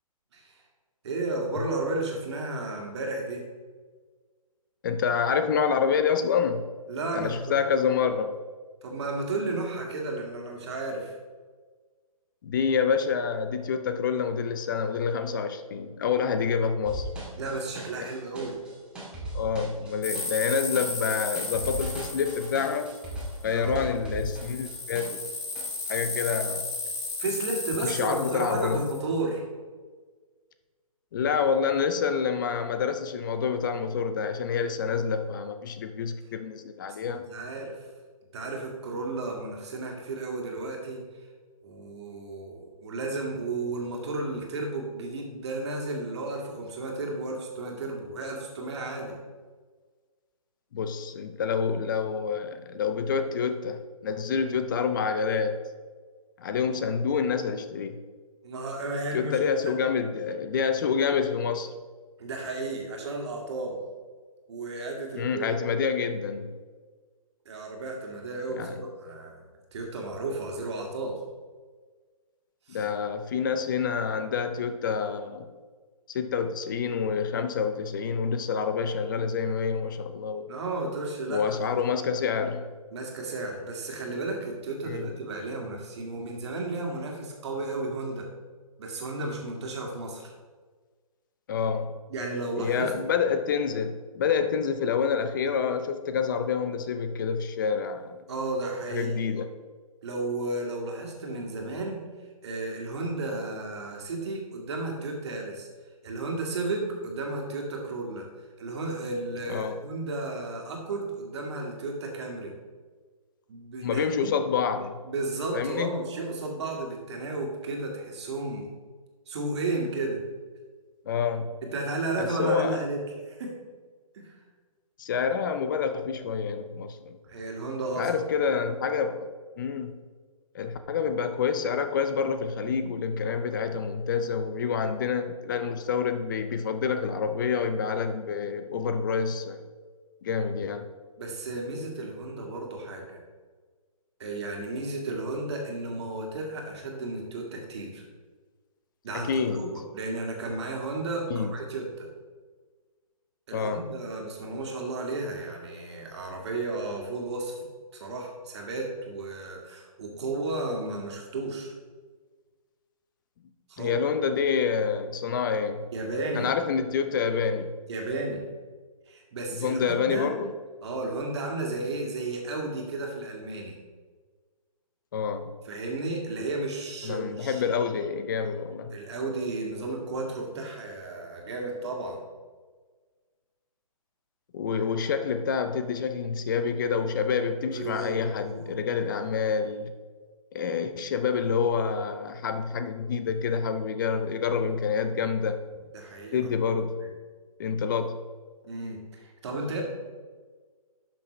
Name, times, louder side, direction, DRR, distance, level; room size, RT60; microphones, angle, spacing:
voice 1, 1.0-3.4 6.9-7.6 8.8-11.2 17.4-18.5 23.5-23.8 27.2-29.4 37.0-37.9 38.3-41.0 41.6-49.2 58.4-59.3 62.2-63.8 64.5-65.5 67.5-69.5 69.7-71.2 72.7-72.9 80.5-81.6 82.9-88.3 88.8-90.3 92.1-92.9 98.3-99.1 100.0-102.0 102.4-105.7 106.0-112.5 113.5-114.3 115.0-118.7 119.3-120.2 121.6-123.0 123.3-123.5 124.1-124.4 127.3-128.1 141.2-143.2 144.2-148.0 149.0-152.1 153.5-157.6 157.9-161.7 163.7-164.0 165.9-166.5 167.9-168.4 169.1-170.3 170.8-173.8 175.7-177.6 178.9-182.2 187.7-188.2 188.4-188.7 195.9-196.5 198.6-199.8, right 2 dB, 45° right, 0 dB, 2.0 m, -33 dB
voice 2, 4.8-6.7 7.1-8.4 12.4-17.1 18.0-18.1 19.3-23.0 23.4-25.2 25.9-26.7 27.8-28.8 31.1-37.2 50.7-55.6 56.4-58.0 59.1-61.7 65.2-66.5 68.6-68.8 72.7-75.5 76.1-80.5 81.3-82.7 84.8-85.1 91.5-91.9 92.6-98.2 98.9-99.5 109.5-109.8 113.8-115.0 115.5-116.0 121.1-121.6 122.2-122.8 125.0-127.2 128.0-129.3 129.6-130.0 130.5-139.6 140.2-140.9 149.1-149.8 151.3-151.5 153.5-153.9 163.8-165.9 166.3-167.7 169.5-170.5 175.1-175.6 177.0-178.9 184.5-189.9 190.5-195.6 196.3-197.0 197.6-198.2, left 6 dB, 35° left, 9 dB, 0.5 m, -27 dB
sound 1, 16.9-25.3 25.5-26.4, right 1 dB, 5° right, 1.8 m, -38 dB
sound 2, 20.0-23.6 24.2-29.0, left 3 dB, 15° left, 1.2 m, -34 dB
11.5 x 5.8 x 3.3 m, 1.4 s
figure-of-eight pair, 140°, 19 cm